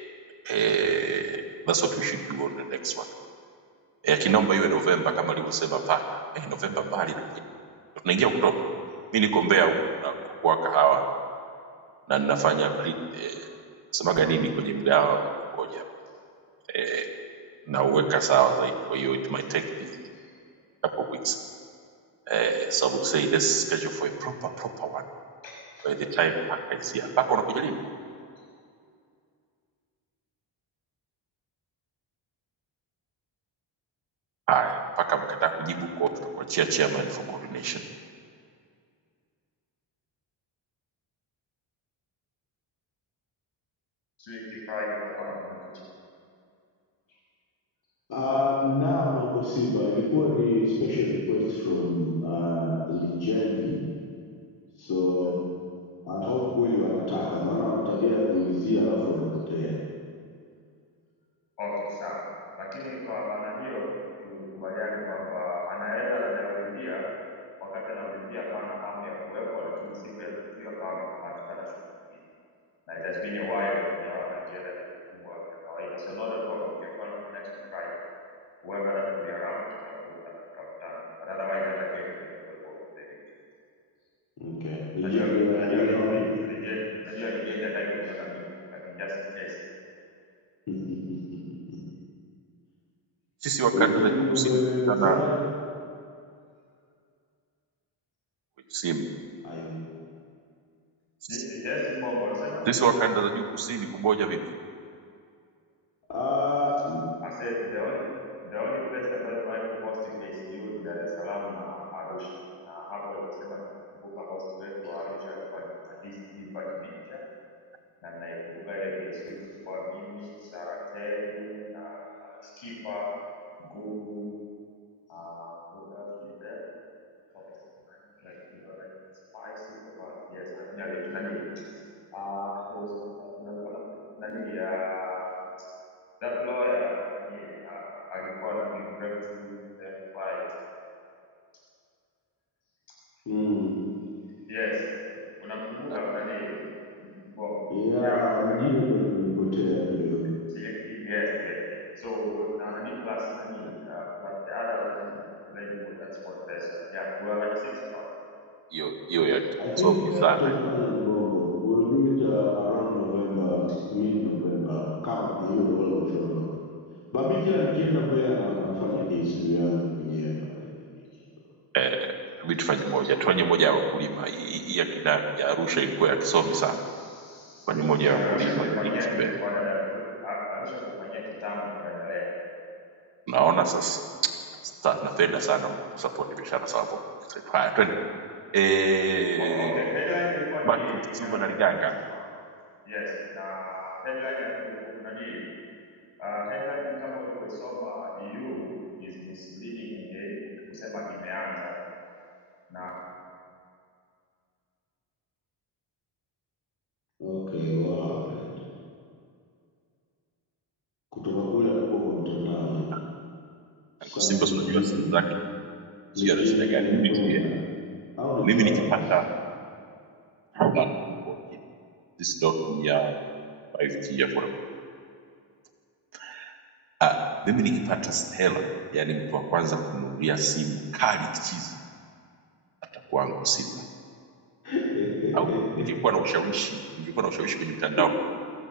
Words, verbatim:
eh, that's what we should do on the next one. Eh, kinaomba iwe November kama alivyosema pale. Eh, November bali tunaingia Oktoba. Mimi niko Mbeya kwa kahawa na ninafanya eh, semaga nini kwenye mgawa koja. Eh, na uweka sawa zaidi, kwa hiyo it might take a couple of weeks. Uh, so I would say let's schedule for a proper, proper one by the time I see her. Back on a kujaribu. Haya, paka mkata kujibu kwa kwa chia chairman for coordination. Uh, now, Simba, ilikuwa ni special request from uh, Lijendi, so I hope kweli wanataka, maana wana tabia ya kuulizia alafu wanapotea. Okay, sawa. Lakini kwa maana hiyo tukubaliane kwamba anaweza akaulizia wakati anaulizia kama na hamu ya kuwepo, lakini siku ya tukio akawa amekamatika na shughuli nyingine. Na it has been a while hajawa na agenda kubwa ya kawaida. So not a problem. We can call for next Friday. Whoever that will be around, tutakutana. But otherwise, hata kesho nitakuwepo very interesting. Okay. Najua legend hataki kuniona mimi, lakini just in case. Sisi wakati wetu kusikana simu. Yes, Mbongo unasema? Sisi wakati za juu kusini kumoja vipi? Ah, I said the only the only place ambayo tumewahi kuhost K C U ni Dar es Salaam na Arusha. Na hapo aliposema nakumbuka host wetu wa Arusha alikuwa ni mhandisi Gilbert Minja. Na naikumbuka ile K C U tulikuwa mimi, Sarah Terry, uh, uh, Skipper, Gugu, uh, who else was there? Top of my mind, like we were like five, six of us. Yes, akina nani? Uh, there was kuna kuna nani uh, that lawyer nani uh, alikuwa na big breakthrough then fight. Mm. Yes, unamkumbuka nani Mbongo? Yeah, jina ndo limenipotea kidogo. Yes, yes, yes. So na nani plus nani uh, plus the other nani lady who was at Sport Pesa. Yeah, we were like six of us. Yo, yo, yeah. So bizarre. Mbongo, we'll do it uh, around November, mid-November, kama kuna hiyo roll of roll of. But mi kila nikienda Mbeya na nafanya K C U yangu mwenyewe pale Temeke. Eh, mi tufanye moja, tufanye moja ya wakulima. Hii ya kidani ya Arusha ilikuwa ya kisomi sana. Fanye moja ya wakulima. Arusha kufanyia kitambo tukaendelea. Naona sasa napenda sana support biashara sababu. Haya, twende. Eh, bado tuseme na Liganga. Yes, na headline nani uh, headline kama ulivyosoma you is misleading, ingejaribu kusema imeanza na okay, what happened? Kutoka kule hakukuwa kwa mtandao eh. Kusimba tunajua simu zake. Sio rejea gani mimi nikipata this dot ya five G ya kwa ah mimi nikipata Stella, yani mtu wa kwanza kununulia simu kali chizi atakuwa wangu Simba. Au ningekuwa na ushawishi, ningekuwa na ushawishi kwenye mtandao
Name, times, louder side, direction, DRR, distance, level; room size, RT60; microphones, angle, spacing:
voice 1, 0.5-3.0 4.0-7.4 8.0-8.6 9.1-9.8 10.0-10.1 10.4-11.0 12.1-13.5 13.9-15.8 16.7-17.1 17.7-19.9 21.0-21.4 22.3-25.0 25.8-27.8 34.5-36.1 36.4-37.8 93.4-94.6 94.9-95.2 98.7-99.1 101.3-101.4 102.7-104.4 158.7-159.4 159.8-160.5 171.7-172.1 172.4-176.8 177.7-178.7 179.2-179.4 183.3-184.4 184.8-187.0 187.3-187.9 188.5-189.8 190.7-190.8 191.2-191.9 214.0-215.2 216.2-216.4 216.7-217.4 218.4-218.7 219.1-219.2 220.5-220.9 221.3-221.4 222.2-223.1 223.7-224.5 226.2-226.5 227.0-231.8 233.1-233.7 235.3-238.1, right 7 dB, 65° right, 2 dB, 2.0 m, -25 dB
voice 2, 25.4-25.9 44.2-45.6 55.2-55.4 61.6-62.2 62.6-63.9 64.2-67.0 67.6-71.6 72.9-74.8 75.1-75.4 75.7-77.4 77.7-77.9 78.6-82.2 82.5-83.0 85.0-89.6 101.3-102.6 107.2-108.0 108.4-112.3 112.7-113.6 114.0-115.6 116.0-117.2 118.0-118.3 118.6-123.1 123.7-124.3 125.1-126.6 127.9-128.9 129.3-129.7 130.0-131.4 132.1-132.9 133.2-133.8 134.2-135.4 136.2-140.4 144.5-146.7 147.0-147.6 148.0-148.6 150.5-158.0 173.5-173.7 174.5-174.6 177.1-177.8 178.1-182.3 189.1-191.7 192.1-192.2 192.9-195.4 196.2-198.7 199.0-200.4 200.7-201.7 202.7-202.9, left 2 dB, 75° left, -3 dB, 7.0 m, -33 dB
voice 3, 48.1-53.8 54.8-55.3 56.1-59.7 84.4-86.3 90.7-91.4 91.7-91.8 93.7-95.4 99.4-100.0 106.1-107.0 143.3-143.8 147.7-150.3 159.6-166.5 167.1-170.7 178.5-178.6 207.2-208.5 211.1-213.0 214.0-215.1 216.1-217.5 218.2-219.0 234.6-235.9, left 2 dB, 55° left, -4 dB, 3.9 m, -26 dB
23.5 x 15.0 x 7.3 m, 2.3 s
cardioid pair, 125°, 46 cm